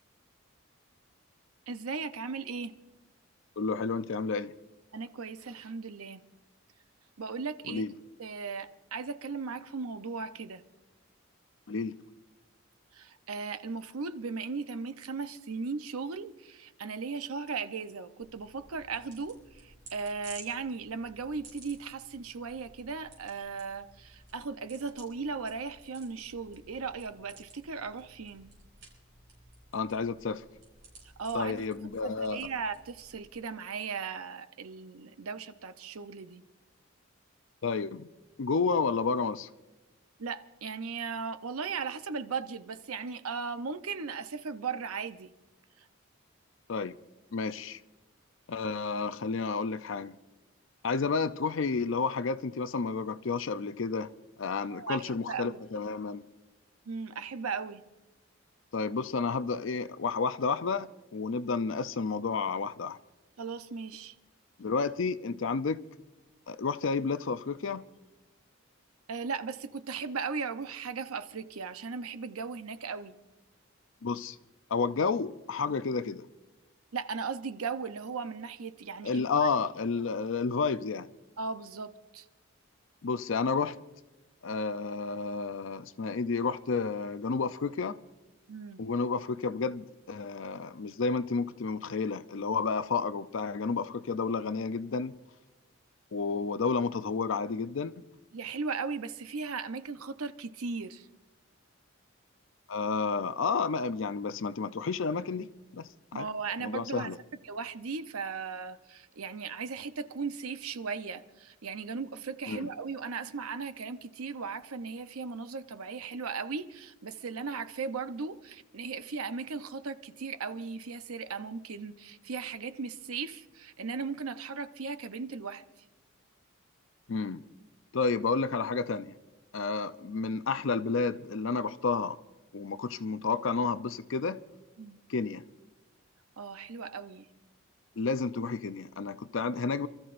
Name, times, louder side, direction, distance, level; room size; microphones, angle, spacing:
voice 1, 1.7-2.7 4.9-6.2 7.2-7.9 8.2-10.6 12.9-28.5 31.2-36.4 40.2-45.3 54.7-55.6 56.9-57.8 63.4-64.2 69.1-73.2 76.9-79.5 81.4-82.3 88.5-88.8 98.3-101.1 106.1-107.1 107.4-125.6 134.8-135.0 136.4-137.3, right 5 dB, 85° right, 0.7 m, -37 dB
voice 2, 3.6-4.5 7.7-7.9 11.7-12.0 29.7-30.4 31.3-32.5 37.6-38.1 38.4-39.5 46.7-47.0 47.3-47.8 48.5-50.2 50.8-54.1 54.4-56.2 58.7-63.0 64.6-65.8 66.5-67.9 74.0-74.4 74.7-76.3 79.0-81.1 83.0-83.8 84.4-88.0 88.8-95.1 96.1-97.9 102.7-105.9 106.1-106.3 106.6-107.2 112.5-112.7 127.1-127.4 127.9-129.2 129.5-132.2 132.5-134.4 135.1-135.4 138.0-139.9, left 4 dB, 60° left, 0.5 m, -31 dB
sound 1, 18.2-33.4, right 3 dB, 60° right, 5.7 m, -55 dB
28.5 x 14.0 x 2.5 m
head